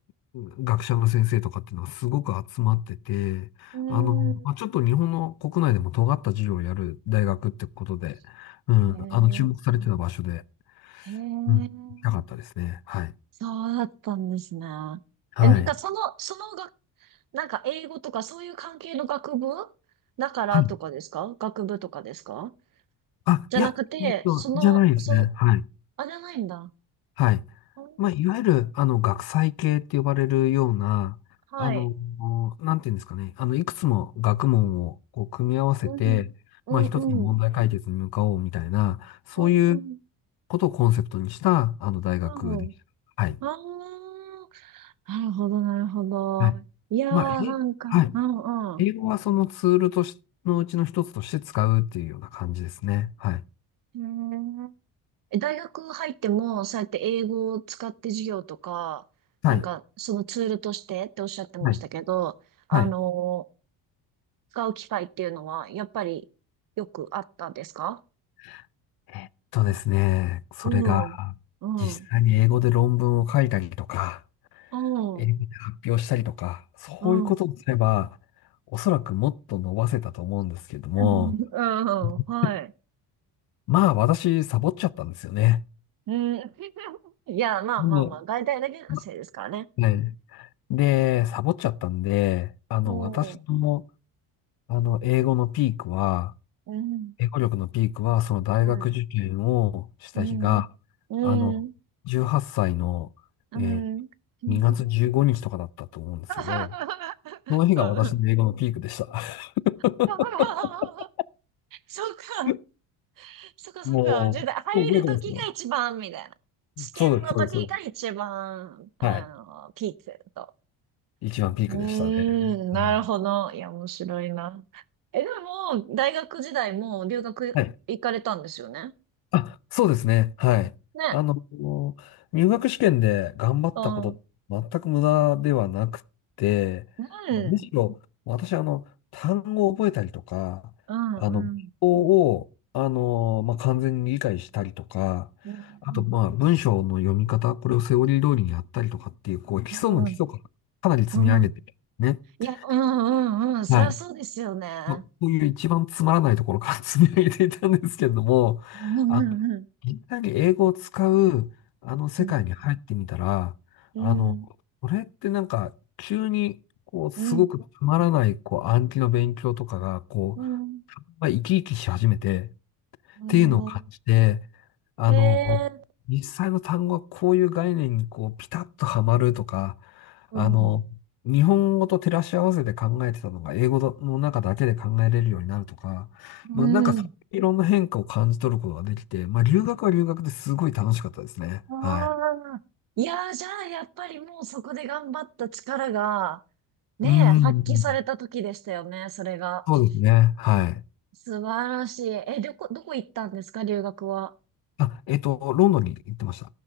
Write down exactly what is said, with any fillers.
学者の先生とかっていうのがすごく集まってて、うあの、ーん。まあ、ちょっと日本の国内でも尖った授業をやる大学ってことで、うへん、あの、注目されてた場所で、え。へうん、行きたかえ。ったですね。はい。そうだったんですね。え、なんかはい。その、そのが、なんか英語とかそういう関係の学部だかはい。らとかですか？学部とかですか？あ、じゃないや、くて、えっと、じゃなその、いですね。その、はい。あ、じゃないんだ。はい。まあ、いわゆる、あの、学際系って呼ばれるような、あの、はい。なんていうんですかね、あの、いくつも学問をこう組み合わせうん、て、うまあ、一つのん、うん、問題解決に向かおうみたいな、うそういうん、ことをコンセプトにした、あの、大学でうん。す。はい。ああ、なるほど、なるほはい。ど。いやー、まあ、え、なんか、はい。うん、うん。英語はそのツールとし、のうちの一つとして使うっていうような感じですね。はい。へー。え、大学入っても、そうやって英語を使って授業とか、はい。なんか、そのツールとしてっておっしゃってはい。ましたけど、あはい。の、使う機会っていうのは、やっぱりよくあったんですか？えっとですね、それが、うん、うん、実際に英語で論文を書いたりとか、うん、英語で発表したりとか、そういううん、ことをすれば、おそらくもっと伸ばせたと思うんですけども、うん、はい。まあ私、サボっちゃったんですよね。うん、いや、まあまあまあ、も外大だけ学生ですからね。う、ね。で、サボっちゃったんで、あうの、私ん、の、あの、英語のピークは、うん、英語力のピークは、その大学はい。受験をした日うん、が、あの、うん、じゅうはっさいの、えーうん。にがつじゅうごにちとかだったと思うんですけど、その日が私の英語のピークでした。そうか。そっかそっか。じゃもあ、う、覚え入るてますよ。時が一番みたいな。試そうです、験のそうです。そうです。時が一番、はい。あの、ピークと。一番ピーうクでしたね。ーん、なるうん。ほど。いや、面白いな。え、でも、大学時代も留学はい。行かれたんですよね。あ、そうですね。はい。あね。の、入学試験で頑張っうん。たこと、全く無駄ではなくて、うむん。しろ、私、あの、単語を覚えたりとか、うん、あの、文うん。法を、あの、まあ、完全に理解したりとか、うん、あと、まあ、文章の読み方、これをセオリー通りにやったりとかっていう、こう、基礎の基礎からかなり積み上うん。うん。げて、ね。いや、うん、うん、うん。そりゃはい。そうですよまあね。こういう一番つまらないところから積み上げていたんですけれども、うん、うあの、ん、うん。いきなり英語を使う、あの世界に入ってみたら、うん、あの、これってなんか、急に、こう、うん、すごくつまらない、こう、暗記の勉強とかが、こう、うん。まあ、生き生きし始めて、っていうのを感じて、あへの、え。実際の単語はこういう概念にこうピタッとはまるとか、うん。あの、日本語と照らし合わせて考えてたのが英語の中だけで考えれるようになるとか、まあ、なんかそううん。いろんな変化を感じ取ることができて、まあ留学は留学ですごい楽しかったですね。はい。ああ。いやー、じゃあ、やっぱりもうそこで頑張った力が、うねえ、発揮さん。れた時でしたよね、それが。そうですね。はい。素晴らしい。え、どこ、どこ行ったんですか、留学は。あ、えっと、ロンドンに行ってました。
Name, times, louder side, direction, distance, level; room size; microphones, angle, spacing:
voice 1, 0.3-10.4 10.8-11.2 11.5-11.6 12.0-13.1 15.4-15.7 20.5-20.7 23.3-23.7 24.0-25.6 27.2-27.4 28.0-31.2 31.6-36.3 36.7-39.8 40.5-42.7 43.2-43.4 46.4-46.5 47.1-47.6 47.9-48.1 48.8-50.1 50.4-53.4 59.4-59.7 61.6-61.8 62.7-62.9 68.4-68.6 69.1-71.3 71.8-74.2 74.6-74.7 75.2-78.1 78.7-81.3 82.4-82.5 83.7-85.6 87.8-88.1 88.9-89.0 89.8-93.8 94.7-96.3 97.2-100.7 101.2-101.5 102.1-103.1 103.5-103.8 104.5-106.7 107.5-110.7 112.5-112.6 113.8-114.4 114.7-115.5 116.8-117.7 119.0-119.3 121.2-122.1 122.7-122.9 127.5-127.7 129.3-130.7 131.1-134.1 134.5-136.0 136.4-136.8 137.4-137.9 138.3-138.8 139.1-140.6 141.2-141.5 141.8-142.4 142.7-145.3 145.5-150.4 150.8-151.5 152.0-152.2 153.7-153.9 154.9-159.2 159.8-161.5 161.8-163.5 164.0-164.3 164.8-165.7 166.0-166.6 166.9-170.4 171.2-172.5 173.3-173.8 174.1-174.4 175.0-175.6 176.1-180.8 181.2-186.9 187.3-192.1 197.0-197.8 199.7-200.8 204.8-206.5, left 16 dB, 55° left, 0.6 m, -24 dB
voice 2, 3.7-4.4 8.8-9.5 11.0-12.1 13.4-15.0 15.4-16.7 17.3-19.7 20.2-22.5 23.5-24.8 25.1-25.2 26.0-26.7 27.8-28.0 31.5-31.8 35.8-36.2 36.7-37.3 39.4-40.0 42.2-42.7 43.4-46.6 46.9-48.8 53.9-54.7 55.3-59.0 59.5-62.3 62.7-63.4 64.5-66.2 66.8-68.0 70.6-71.2 71.6-72.1 74.7-75.3 77.0-77.3 80.9-82.7 86.1-87.0 87.3-89.7 92.8-93.4 96.7-97.1 98.6-98.9 100.1-100.6 101.1-101.7 103.5-104.1 104.4-104.6 106.3-108.1 110.1-111.1 111.9-112.5 113.2-116.3 116.8-120.5 121.7-124.8 125.1-127.6 127.9-128.9 131.0-131.2 133.8-134.1 137.0-137.7 140.9-141.7 145.4-146.1 149.7-150.2 151.1-151.5 152.4-155.0 158.8-159.7 162.2-162.4 163.9-164.5 167.2-167.5 170.4-170.8 173.2-173.7 175.1-175.8 180.3-180.8 186.4-187.1 191.7-192.6 193.0-196.4 197.0-199.7 201.3-204.3, right 12 dB, 45° right, 0.7 m, -29 dB
13.5 x 12.0 x 3.4 m
supercardioid pair, 85°, 45 cm